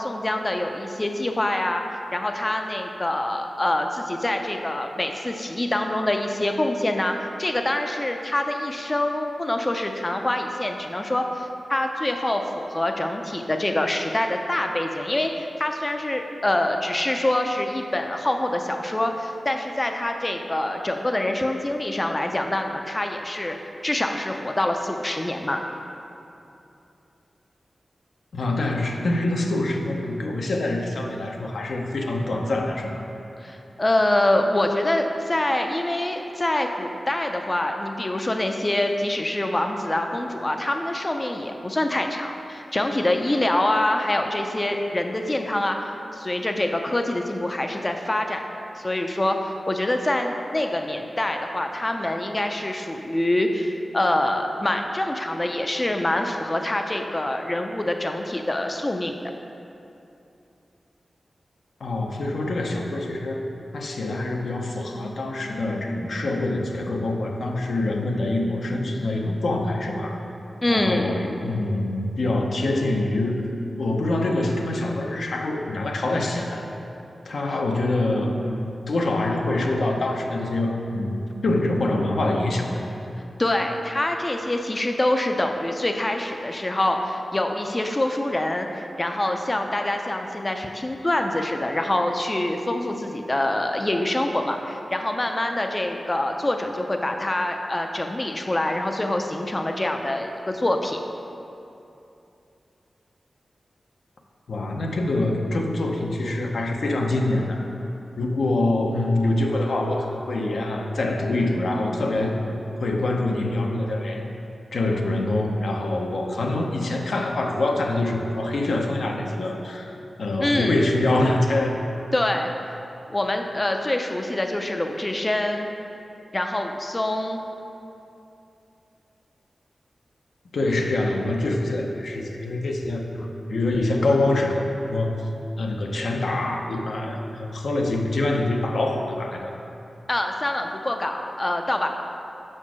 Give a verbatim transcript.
宋江的有一些计划呀，然后他那个呃自己在这个每次起义当中的一些贡献呢，这个当然是他的一生，不能说是昙花一现，只能说他最后符合整体的这个时代的大背景。因为他虽然是呃只是说是一本厚厚的小说，但是在他这个整个的人生经历上来讲，那么他也是至少是活到了四五十年嘛。啊，但是但是这个四五十年跟我们现代人相比来说还是非常短暂的，是吧？呃，我觉得在因为在古代的话，你比如说那些即使是王子啊、公主啊，他们的寿命也不算太长，整体的医疗啊，还有这些人的健康啊，随着这个科技的进步还是在发展。所以说，我觉得在那个年代的话，他们应该是属于呃蛮正常的，也是蛮符合他这个人物的整体的宿命的。哦，所以说这个小说其实它写的还是比较符合当时的这种社会的结构，包括当时人们的一种生存的一种状态，是吧？嗯。嗯，比较贴近于，我不知道这个这个小说是啥时候哪个朝代写的，它我觉得。多少还是会受到当时的这些政治或者文化的影响。对，他这些其实都是等于最开始的时候有一些说书人，然后像大家像现在是听段子似的，然后去丰富自己的业余生活嘛。然后慢慢的这个作者就会把它呃整理出来，然后最后形成了这样的一个作品。哇，那这个这部作品其实还是非常经典的。如果嗯有机会的话，我可能会也再读一读，然后特别会关注你描述的这位这位主人公。然后我可能以前看的话，主要看的就是什么黑旋风呀这几个呃虎背熊腰那些。对，我们呃最熟悉的就是鲁智深，然后武松。对，是这样的，我们最熟悉的这个事情，因为这些，比如说以前高光时候，我呃那个拳打呃。喝了几几碗酒就打老虎的吧？那个。呃，三碗不过岗，呃，盗版。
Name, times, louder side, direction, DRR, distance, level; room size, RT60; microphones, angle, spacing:
voice 1, 0.0-23.6 23.8-25.6 33.4-45.8 46.1-59.2 70.6-71.3 83.4-101.0 120.4-120.8 122.1-122.5 123.1-125.7 126.3-127.4 140.1-141.9, left 1 dB, 25° left, 4 dB, 0.4 m, -25 dB
voice 2, 28.3-32.9 61.8-63.4 63.7-70.2 70.7-73.5 73.8-76.6 77.3-82.8 104.5-107.7 108.2-112.4 112.8-114.3 114.7-121.7 130.5-135.3 135.6-139.6, left 2 dB, 80° left, 1 dB, 0.6 m, -25 dB
5.8 x 4.4 x 6.0 m, 2.8 s
wide cardioid pair, 105°, 0 cm